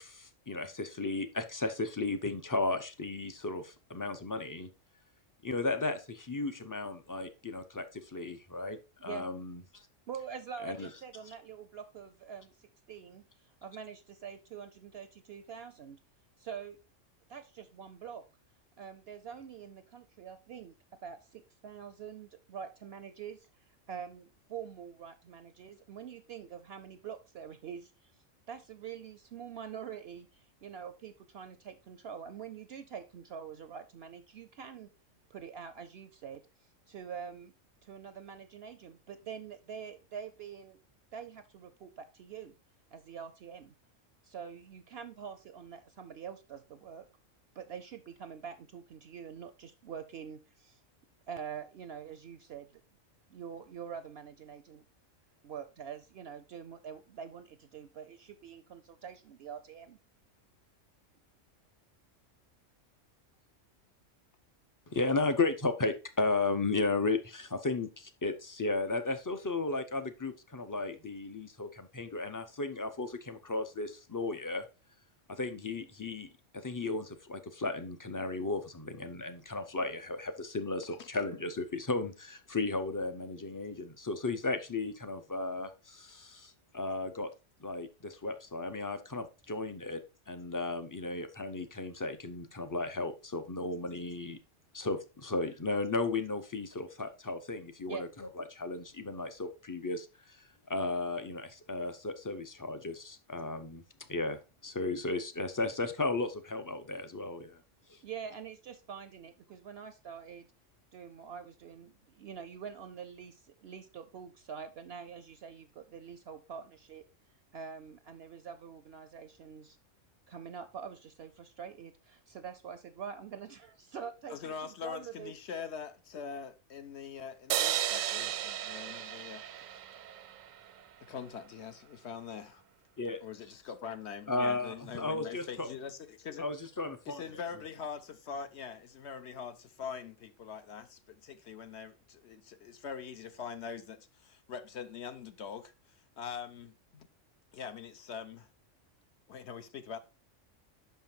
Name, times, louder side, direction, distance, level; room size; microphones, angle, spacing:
voice 1, 0.0-4.7 5.4-9.8 10.6-10.9 11.3-11.4 64.9-74.7 75.3-87.3 87.6-90.0 90.3-94.4 94.7-103.8 104.1-107.6 107.9-108.0 133.0-133.2 134.3-135.7 136.4-137.2, left 3 dB, 25° left, 0.4 m, -35 dB
voice 2, 10.1-12.5 12.9-13.2 13.6-16.0 16.4-16.8 17.3-18.2 18.8-20.7 21.0-23.5 23.9-27.9 28.5-34.9 35.3-36.4 36.9-37.5 37.8-40.8 41.1-42.5 42.9-43.7 44.2-47.1 47.6-50.8 51.3-52.7 53.3-54.8 55.4-60.0 97.9-98.1 108.0-110.5 110.9-117.0 117.5-119.8 120.3-125.3, right 7 dB, 65° right, 0.7 m, -45 dB
voice 3, 124.3-129.8 131.0-132.6 133.2-136.5 137.1-147.1 147.5-148.5 149.3-150.0, left 6 dB, 65° left, 0.9 m, -43 dB
sound 1, 127.5-130.8, right 11 dB, 85° right, 1.0 m, -34 dB
5.8 x 5.7 x 4.3 m
omnidirectional pair, 1.3 m